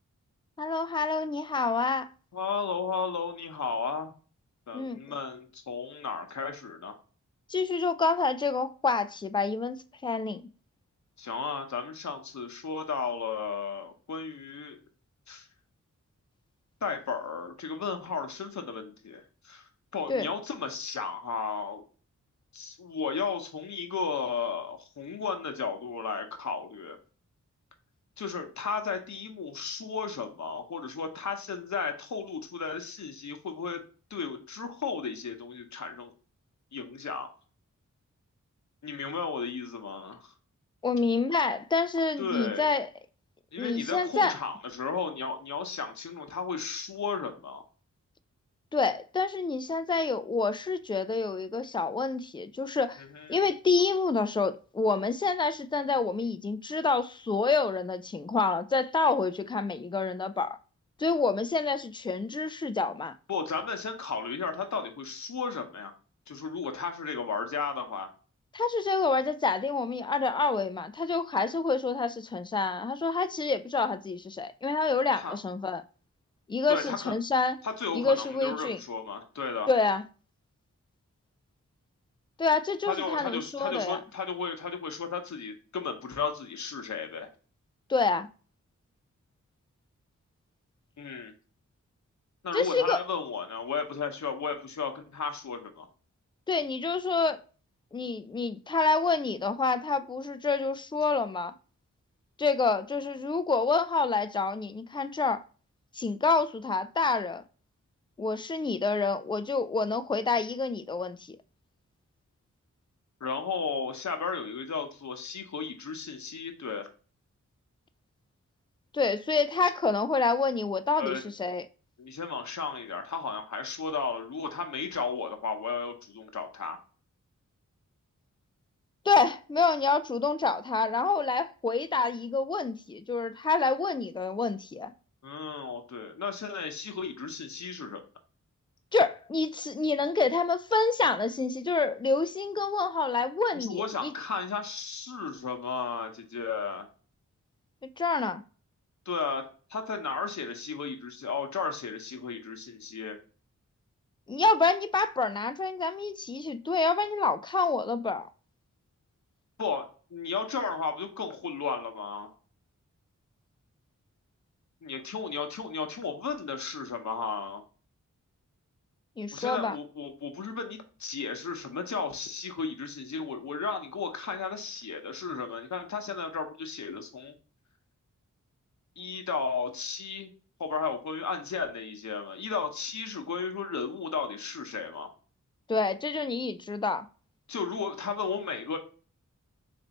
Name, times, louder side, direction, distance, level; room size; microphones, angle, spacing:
voice 1, 0.6-2.1 4.7-5.0 7.5-10.4 20.1-20.3 40.8-42.9 43.6-44.4 48.7-53.0 53.3-60.6 61.0-63.1 68.5-75.8 76.5-77.6 77.9-78.8 79.7-80.0 82.4-84.0 87.9-88.3 92.5-93.0 96.5-97.4 97.9-101.5 102.4-105.4 106.0-107.4 108.2-111.4 118.9-121.6 129.1-134.9 138.9-144.1 148.0-148.4 154.3-158.3 169.2-169.8 185.7-187.1, left 4 dB, 15° left, 0.3 m, -28 dB
voice 2, 2.3-4.1 4.7-7.0 11.2-14.8 15.3-15.5 16.8-21.8 22.5-27.0 28.2-33.8 34.1-36.1 36.7-37.3 38.8-40.3 42.2-42.7 43.5-47.6 53.1-53.4 63.3-65.9 66.3-68.1 75.2-75.4 76.7-77.1 77.6-79.7 82.9-87.3 91.0-91.3 92.4-95.9 113.2-116.9 121.0-121.3 122.0-126.8 135.2-138.0 143.5-146.9 149.1-153.2 159.6-162.3 164.8-167.6 169.3-177.4 179.0-180.3 180.6-185.1 187.5-188.8, left 5 dB, 65° left, 0.8 m, -34 dB
3.3 x 2.6 x 4.1 m
cardioid pair, 55°, 31 cm